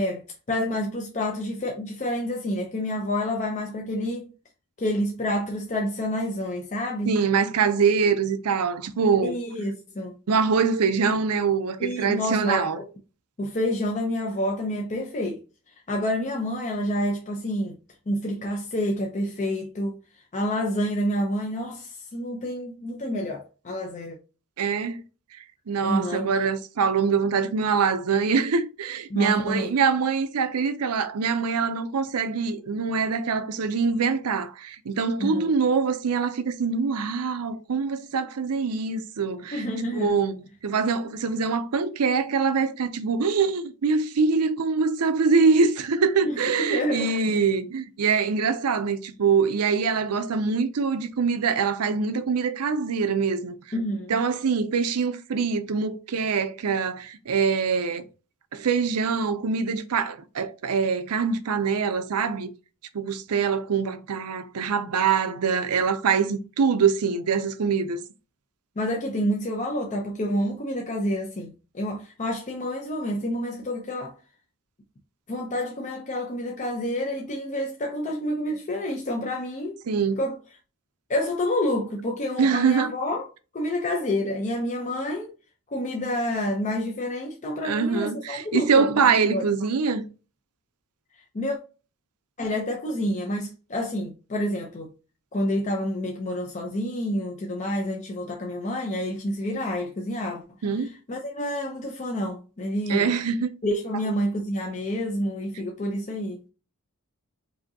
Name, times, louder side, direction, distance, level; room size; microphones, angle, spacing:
voice 1, 0.0-4.3 4.8-7.2 9.2-10.1 11.8-12.8 13.4-15.4 15.9-17.8 18.1-20.0 20.3-24.2 25.8-26.3 29.1-29.7 35.2-35.5 39.5-40.2 46.2-47.4 53.7-54.2 68.8-74.1 75.3-79.8 80.2-80.4 81.1-83.3 83.5-85.3 85.7-89.4 91.3-91.6 92.4-94.9 95.3-100.4 100.8-103.1 103.6-106.4, left 1 dB, 35° left, 0.6 m, -28 dB
voice 2, 7.0-9.3 10.3-12.8 24.6-25.0 25.7-39.7 39.9-40.4 40.6-53.6 54.1-58.0 58.5-62.5 62.9-68.0 79.9-80.2 82.4-82.9 87.6-90.0 100.6-100.9 102.9-103.5, right 5 dB, 80° right, 0.5 m, -24 dB
5.0 x 2.7 x 2.7 m
head